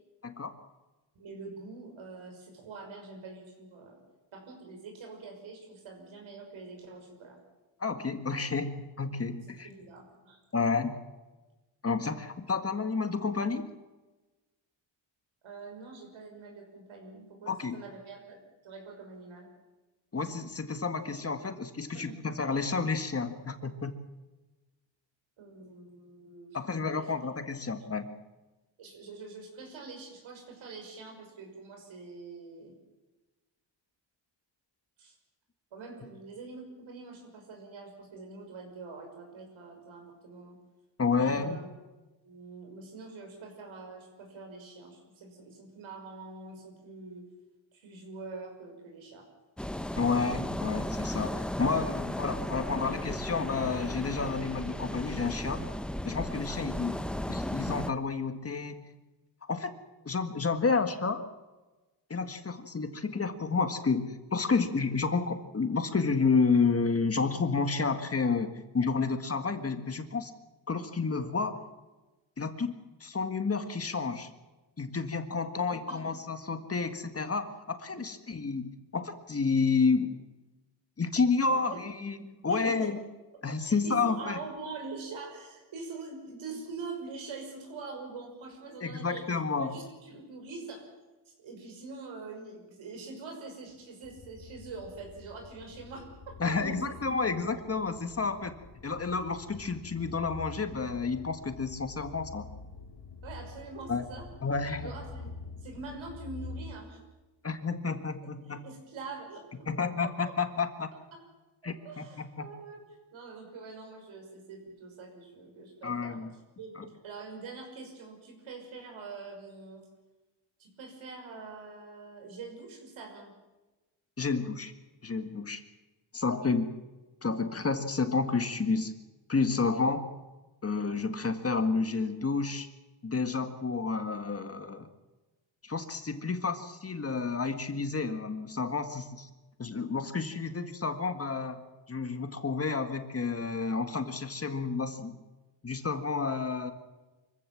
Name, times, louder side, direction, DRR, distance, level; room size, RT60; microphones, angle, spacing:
voice 1, 0.2-0.5 7.8-9.7 10.5-11.0 11.8-13.7 17.5-17.8 20.1-24.0 26.5-28.1 41.0-41.6 50.0-55.6 56.0-57.0 57.3-58.9 59.5-59.7 60.1-61.2 62.1-70.3 70.7-71.6 72.4-74.3 74.8-80.1 81.0-83.0 83.4-84.4 88.8-89.7 96.4-98.6 98.8-102.5 103.9-104.1 104.4-104.9 107.4-108.7 109.7-110.9 111.6-112.5 115.8-116.3 116.8-116.9 124.2-124.7 125.0-125.6 126.1-126.7 127.2-128.9 129.3-130.1 130.6-132.7 133.0-134.9 135.6-139.3 139.6-141.6 141.9-145.2 145.6-146.7, left 4 dB, 30° left, 8 dB, 1.8 m, -30 dB
voice 2, 1.1-4.0 4.3-7.4 9.6-10.4 15.4-19.5 21.9-22.2 25.4-26.6 26.9-27.1 28.8-32.7 35.0-35.1 35.7-40.6 41.1-41.7 42.2-47.2 47.7-49.3 52.0-52.2 52.6-52.7 56.5-56.6 75.5-76.0 77.9-78.1 81.5-81.8 82.4-82.8 83.6-90.8 91.3-97.0 103.2-104.3 104.8-105.3 105.6-107.0 107.9-108.0 108.5-109.7 110.0-110.3 111.1-111.2 111.6-112.8 113.1-116.2 116.6-116.8 117.0-119.9 120.6-123.3, right 4 dB, 85° right, 3 dB, 6.0 m, -44 dB
sound 1, 49.6-57.9, left 1 dB, ahead, 0.7 m, -35 dB
sound 2, 94.0-106.8, left 3 dB, 55° left, 2.6 m, -47 dB
24.5 x 15.5 x 7.4 m, 1.1 s
cardioid pair, 105°, 46 cm